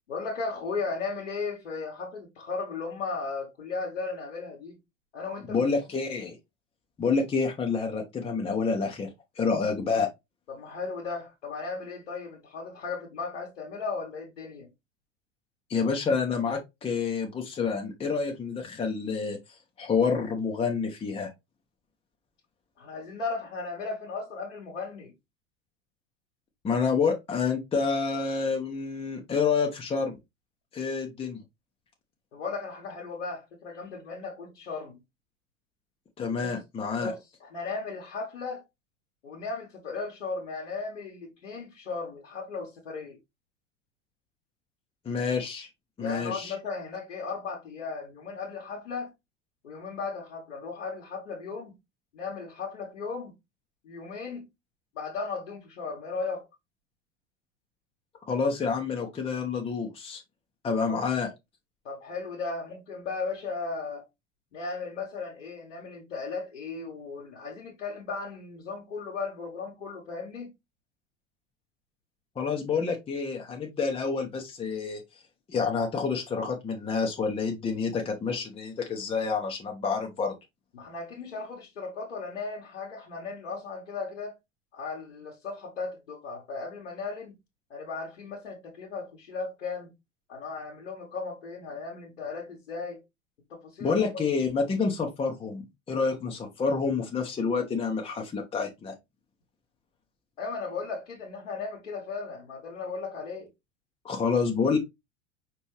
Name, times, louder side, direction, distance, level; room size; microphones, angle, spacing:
voice 1, 0.1-4.8 5.1-5.7 10.5-14.7 22.8-25.1 32.3-35.0 36.4-36.5 37.0-38.6 39.2-43.2 46.0-49.1 49.6-51.7 52.1-53.3 53.8-54.5 54.9-56.5 60.9-61.1 61.8-64.0 64.5-70.5 80.7-84.4 84.7-87.3 87.7-89.9 90.3-93.0 93.5-94.2 100.4-103.5, left 4 dB, 70° left, 1.4 m, -36 dB
voice 2, 5.5-6.4 7.0-9.1 9.4-10.1 15.7-19.4 19.8-21.3 26.6-30.2 30.7-31.4 36.2-37.1 45.0-45.7 46.0-46.5 58.3-60.2 60.6-61.3 72.4-75.0 75.5-80.3 93.8-98.9 104.0-104.8, left 5 dB, 15° left, 0.8 m, -28 dB
5.3 x 3.0 x 3.1 m
figure-of-eight pair, 80°, 36 cm